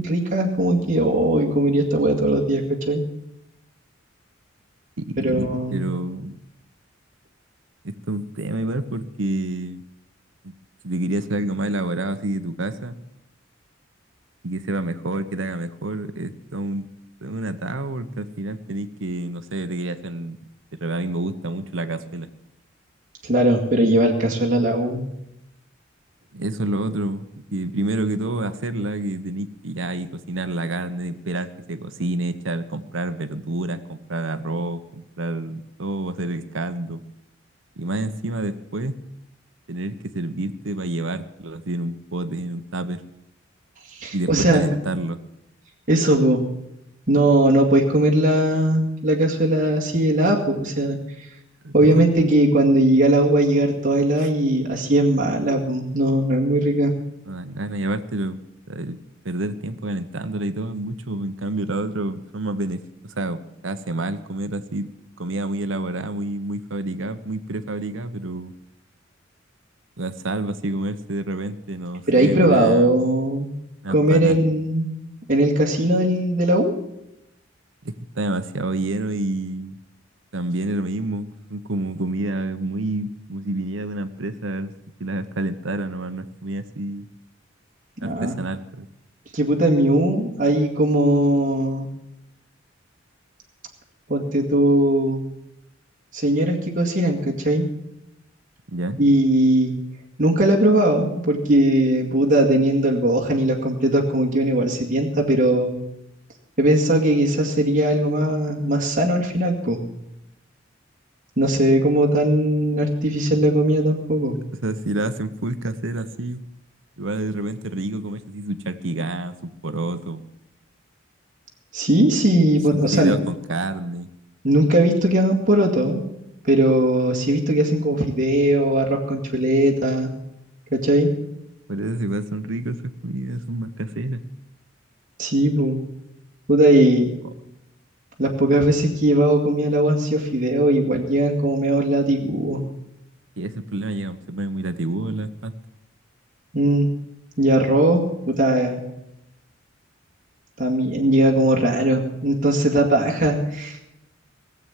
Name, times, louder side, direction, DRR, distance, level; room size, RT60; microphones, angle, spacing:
voice 1, 0.0-3.0 5.2-5.9 23.2-25.1 43.9-44.6 45.9-46.4 47.1-51.0 51.7-56.9 72.1-73.5 73.9-75.0 75.3-76.7 88.0-88.4 89.3-92.0 94.1-95.3 96.1-97.7 99.0-99.7 100.2-105.8 106.6-109.8 111.4-114.4 121.7-123.1 124.4-126.0 126.4-130.1 130.7-131.1 135.2-135.8 136.5-137.1 138.2-142.6 146.5-146.9 147.4-148.8 150.6-153.9, right 1 dB, 45° right, -2 dB, 2.1 m, -19 dB
voice 2, 5.0-6.4 7.8-9.8 10.4-10.5 10.8-13.0 14.4-16.9 17.2-20.4 20.8-22.3 26.3-37.0 37.8-39.0 39.7-43.0 44.1-45.2 51.6-52.0 54.2-54.3 57.3-58.4 58.7-59.0 59.2-64.9 65.2-68.5 70.0-72.9 73.8-74.4 77.8-79.8 80.3-84.7 85.0-87.1 88.0-88.9 98.7-99.0 114.6-116.4 117.0-120.2 122.9-124.1 131.3-131.4 131.7-134.2 143.4-145.5, right 2 dB, 70° right, 12 dB, 0.9 m, -28 dB
17.5 x 8.0 x 7.3 m, 0.83 s
head